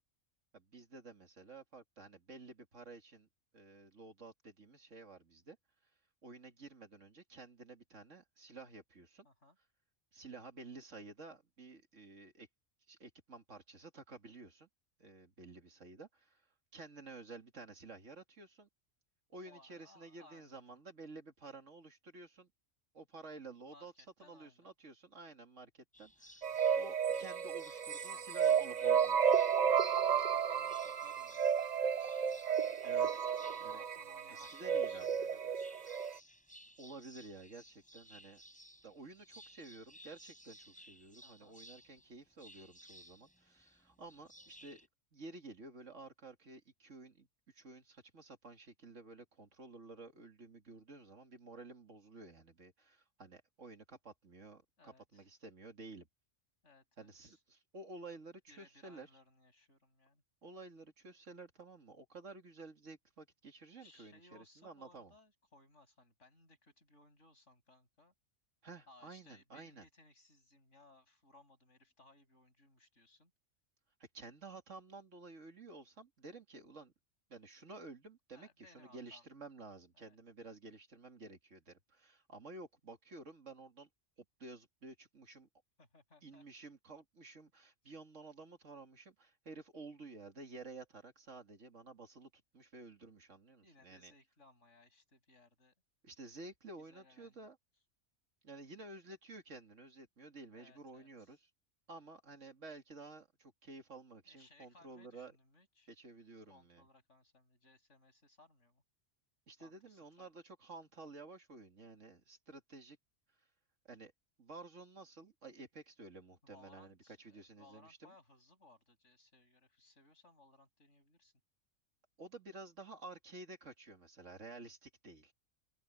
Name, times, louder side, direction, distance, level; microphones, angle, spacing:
voice 1, 0.5-3.3 3.5-5.6 6.2-9.3 10.1-12.5 12.9-14.7 15.0-16.4 16.7-18.7 19.3-22.5 22.9-23.9 24.2-29.2 32.8-33.1 33.6-33.8 34.3-35.2 36.8-38.4 38.8-44.8 45.1-56.1 57.0-59.1 60.4-65.1 68.6-69.9 74.1-76.9 77.3-83.9 84.4-85.5 86.2-94.1 96.0-97.6 98.4-101.5 101.9-105.3 105.9-106.8 109.5-113.0 113.8-114.1 114.4-118.1 122.2-125.3, right 3 dB, 80° right, 2.8 m, -52 dB
voice 2, 9.2-9.6 19.4-20.8 23.7-24.7 28.1-31.8 32.9-35.7 41.2-41.6 54.8-55.3 56.6-57.4 58.5-60.2 63.8-68.1 68.9-73.3 78.3-79.3 79.9-80.2 85.8-86.4 93.6-95.8 96.8-97.5 100.5-101.4 104.3-105.9 106.5-108.8 109.6-110.3 116.5-121.3, left 2 dB, 75° left, 7.9 m, -64 dB
Cantos de Passaros, 25.9-44.9, equal, 5° left, 6.6 m, -59 dB
sound 1, 26.4-36.2, right 7 dB, 45° right, 0.7 m, -32 dB
omnidirectional pair, 1.3 m